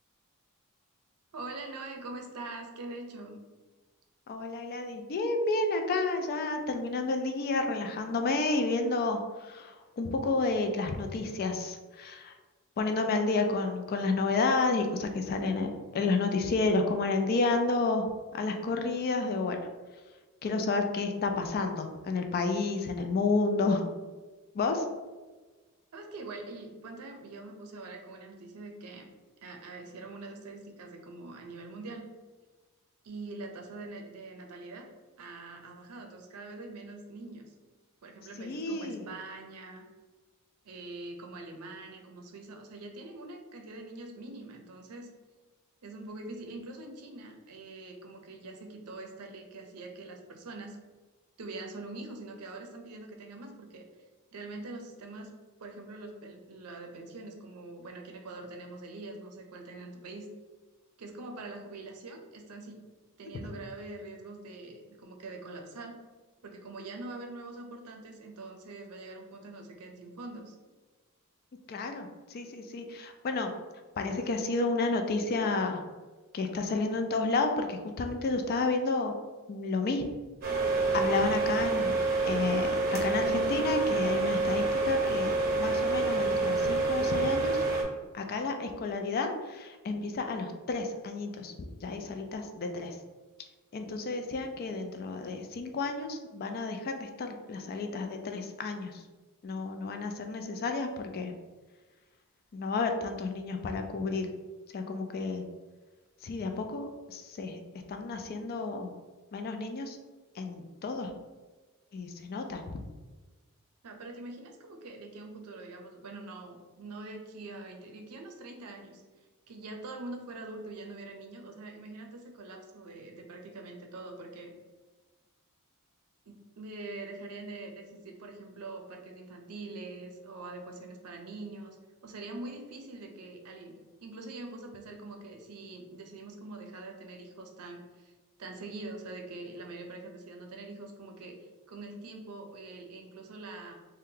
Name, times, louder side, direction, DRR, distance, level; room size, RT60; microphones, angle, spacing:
voice 1, 1.3-3.4 25.9-29.1 29.4-32.1 33.0-34.9 35.2-37.5 38.0-39.8 40.6-45.1 45.8-50.8 51.4-53.9 54.3-55.3 55.6-60.3 61.0-62.8 63.2-66.0 66.4-70.6 113.8-119.0 119.5-124.5 126.3-131.8 132.0-138.1 138.4-143.7, right 2 dB, 85° right, 3 dB, 0.5 m, -44 dB
voice 2, 4.3-12.4 12.8-18.1 18.3-19.6 20.4-23.9 24.5-24.8 38.4-39.1 63.4-63.6 71.7-73.5 74.0-75.8 76.3-79.1 79.5-80.1 80.9-82.0 82.3-82.7 83.0-87.6 88.1-93.0 93.7-99.0 99.4-101.3 102.5-104.3 104.7-105.5 106.2-107.6 107.9-108.9 109.3-110.0 110.3-111.1 111.9-112.8, left 3 dB, 45° left, 5 dB, 0.3 m, -31 dB
sound 1, 80.4-87.8, right 3 dB, 45° right, 0.7 m, -28 dB
2.7 x 2.1 x 3.7 m, 1.3 s
head